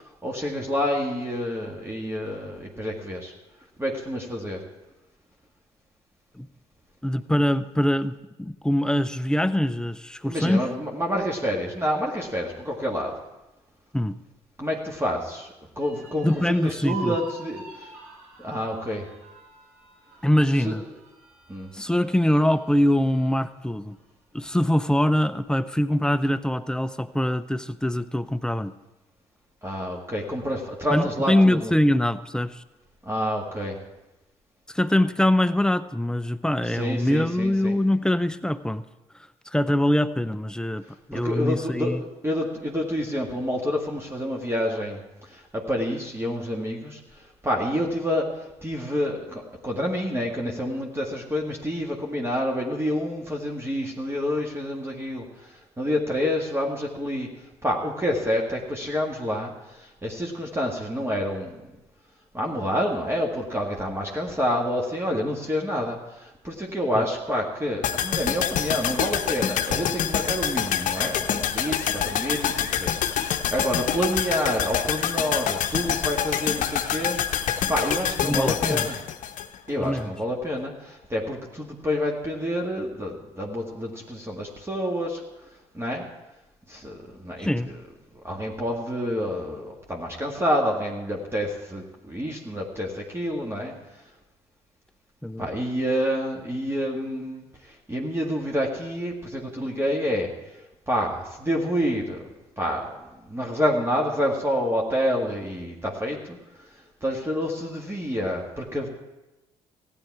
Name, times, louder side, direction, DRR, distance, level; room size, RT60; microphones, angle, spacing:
voice 1, 0.2-3.3 3.8-4.6 10.2-13.1 14.6-17.9 18.4-19.1 20.6-20.7 21.5-21.7 29.6-31.7 33.0-33.8 36.6-37.7 41.1-45.0 45.3-57.3 57.6-61.6 62.3-79.0 79.7-85.2 85.7-86.0 86.7-87.8 88.2-93.7 95.4-100.3 100.9-102.2 102.6-102.9 103.3-106.4 107.0-108.9, equal, 15° right, -1 dB, 1.9 m, -28 dB
voice 2, 7.0-10.6 13.9-14.1 16.2-17.2 20.2-20.8 21.7-24.0 24.3-28.7 30.9-32.6 34.7-38.8 39.5-40.8 41.1-42.0 66.9-67.0 78.2-78.9 79.8-80.1 87.4-87.7 95.2-95.5, left 1 dB, 5° left, 13 dB, 0.6 m, -23 dB
sound 1, 15.8-23.5 23.9-24.0 24.4-25.1, right 4 dB, 80° right, 2.1 m, -44 dB
sound 2, 67.8-80.0 80.3-80.4, left 9 dB, 60° left, 0.8 m, -26 dB
15.5 x 9.0 x 4.7 m, 1.0 s
hypercardioid pair, 50°, 15 cm